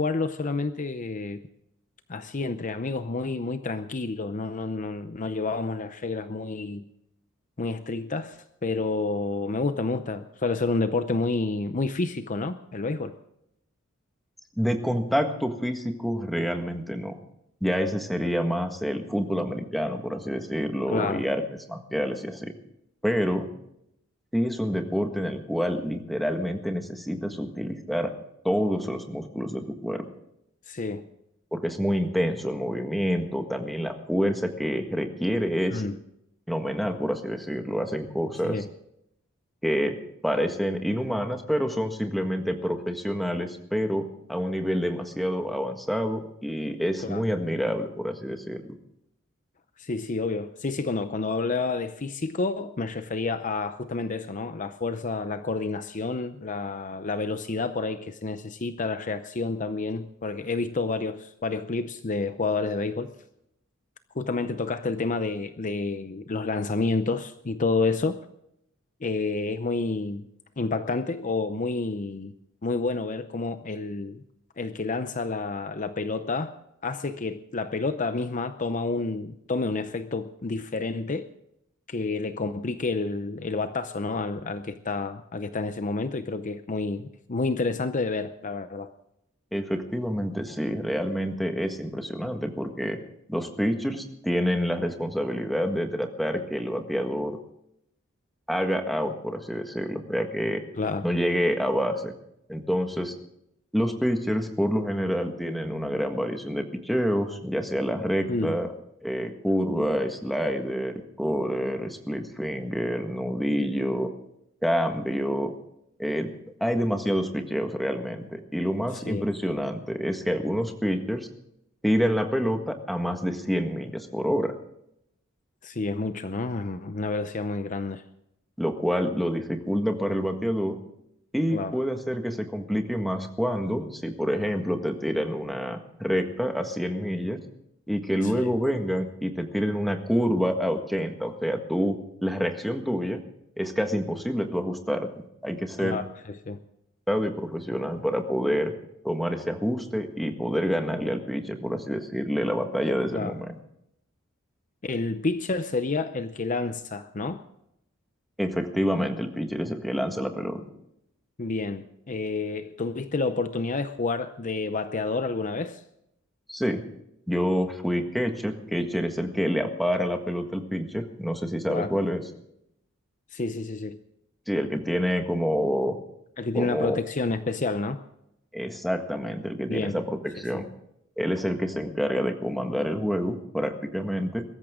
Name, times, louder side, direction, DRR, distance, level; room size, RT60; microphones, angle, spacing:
voice 1, 0.0-1.4 2.1-6.8 7.6-13.1 20.9-21.2 30.7-31.0 35.7-36.0 38.4-38.7 47.0-47.2 49.8-63.1 64.1-68.2 69.0-70.3 70.6-72.3 72.6-74.2 74.6-76.5 76.8-81.3 81.9-88.9 100.8-101.1 108.3-108.6 119.0-119.3 125.6-128.0 131.5-131.7 138.2-138.5 145.8-146.6 153.1-153.3 154.8-157.4 161.4-165.8 171.7-171.9 173.3-174.0 176.4-178.0 179.7-180.0 180.5-180.7, left 3 dB, 40° left, 10 dB, 0.7 m, -29 dB
voice 2, 14.6-17.2 17.6-21.4 21.7-22.5 23.0-23.5 24.3-28.1 28.4-30.0 31.5-35.8 36.5-38.6 39.6-39.9 40.2-48.7 89.5-93.0 93.3-97.4 98.5-100.6 101.0-102.1 102.5-103.1 103.7-108.7 109.0-114.1 114.6-115.5 116.0-116.3 116.6-121.3 121.8-124.5 128.6-130.8 131.3-137.4 137.9-143.2 143.6-145.1 145.4-146.0 147.1-148.7 149.0-153.5 158.4-160.6 166.5-166.8 167.3-172.2 174.5-176.0 176.5-177.0 178.5-180.7 181.2-184.4, equal, ahead, 4 dB, 1.6 m, -27 dB
22.5 x 13.5 x 3.7 m, 0.77 s
head